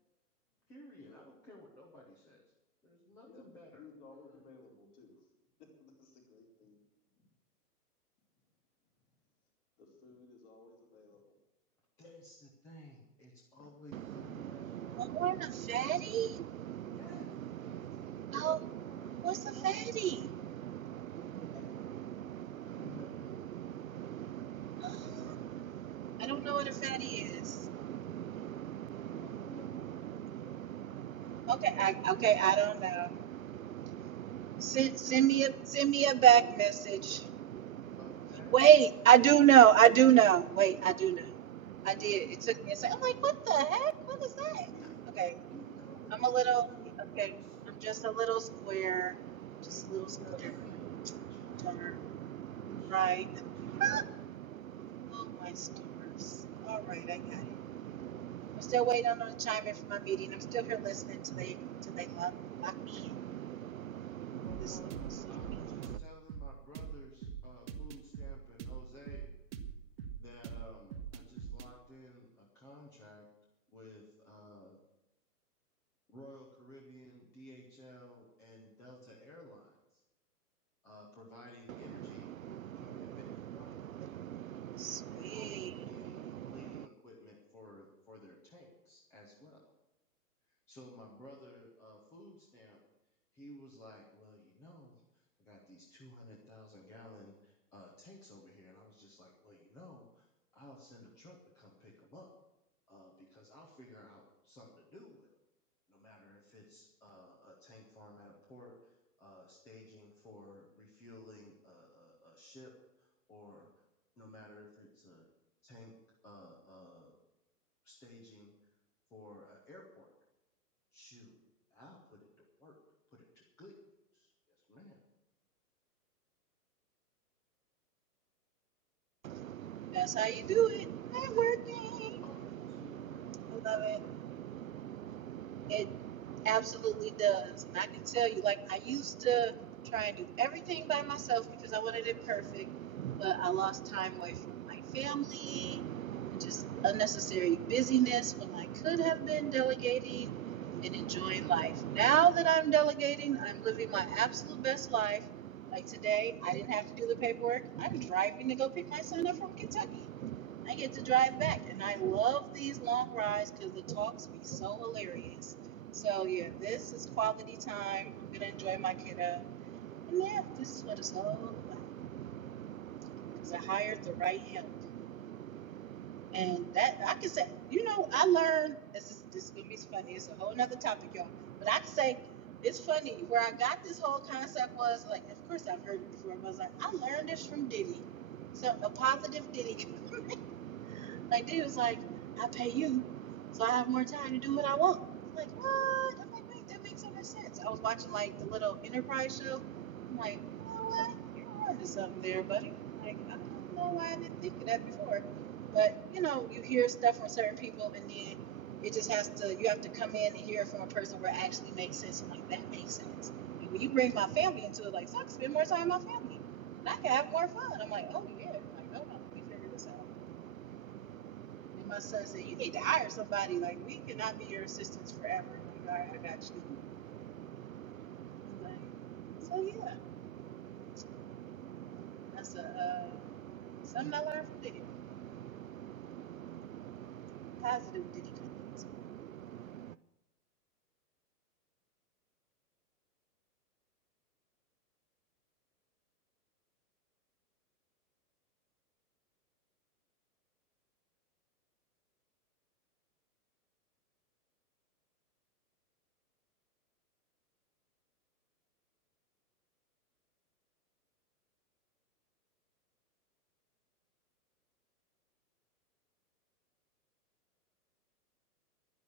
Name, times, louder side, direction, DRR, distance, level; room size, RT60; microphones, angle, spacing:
voice 1, 0.7-2.4 2.8-3.8 4.1-4.3 12.0-15.6 16.9-18.2 18.7-19.1 19.5-20.2 21.0-21.1 21.5-22.1 22.5-23.4 23.8-24.0 24.8-25.7 26.3-27.0 29.1-31.6 32.1-32.2 34.7-35.5 37.8-38.5 40.4-41.0 41.9-42.2 44.6-44.9 45.5-47.8 49.6-53.0 53.4-54.2 64.3-69.3 70.2-73.3 73.7-74.8 76.1-80.0 80.8-84.1 85.1-86.2 86.5-89.6 90.7-92.8 93.3-95.0 95.4-100.3 100.5-102.3 102.9-105.3 105.9-112.7 113.0-113.7 114.2-115.3 115.6-115.9 116.2-117.1 117.8-118.5 119.1-120.1 120.9-121.4 121.7-122.8 123.1-123.7 124.1-124.3 124.6-125.0 132.2-133.6 134.0-134.4 134.6-135.1, left 1 dB, 5° left, -1 dB, 0.7 m, -55 dB
voice 2, 3.7-5.3 5.6-6.9 7.2-7.3 9.0-9.1 9.8-11.4 13.6-13.7, left 4 dB, 35° left, 1 dB, 4.4 m, -58 dB
voice 3, 13.9-66.0 81.7-86.9 129.2-240.0, right 10 dB, 60° right, 16 dB, 0.5 m, -33 dB
sound 1, 64.4-71.7, right 7 dB, 40° right, 1.2 m, -43 dB
11.5 x 10.5 x 8.2 m, 0.91 s
hypercardioid pair, 160°, 48 cm